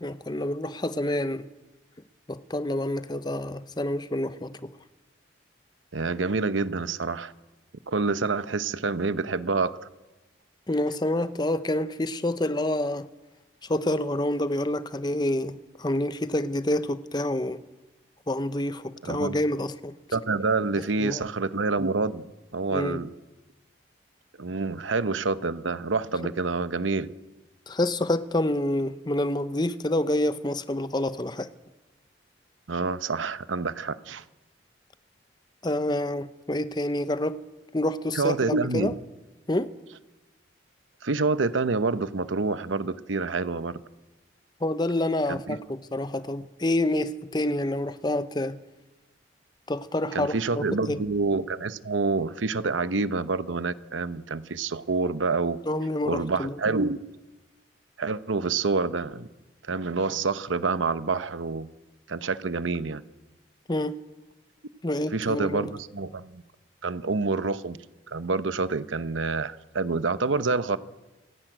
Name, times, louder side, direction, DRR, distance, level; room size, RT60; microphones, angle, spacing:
voice 1, 0.0-1.5 2.3-4.7 10.7-13.1 13.6-17.6 18.3-19.9 21.0-21.2 22.7-23.0 27.7-31.5 35.6-37.4 37.7-38.9 39.5-39.7 44.6-48.6 49.7-51.0 55.7-56.6 63.7-64.0 64.8-65.7, left 1 dB, 20° left, 13 dB, 0.7 m, -28 dB
voice 2, 5.9-7.3 7.9-9.8 19.0-19.4 20.1-22.3 22.5-23.1 24.4-27.1 32.7-34.2 38.1-38.9 41.0-43.8 45.3-45.6 50.1-55.6 56.0-57.0 58.0-59.3 59.7-61.7 62.1-63.0 65.1-66.4 66.8-67.8 68.1-70.8, right 3 dB, 85° right, 14 dB, 0.9 m, -27 dB
28.5 x 11.0 x 9.1 m, 1.1 s
head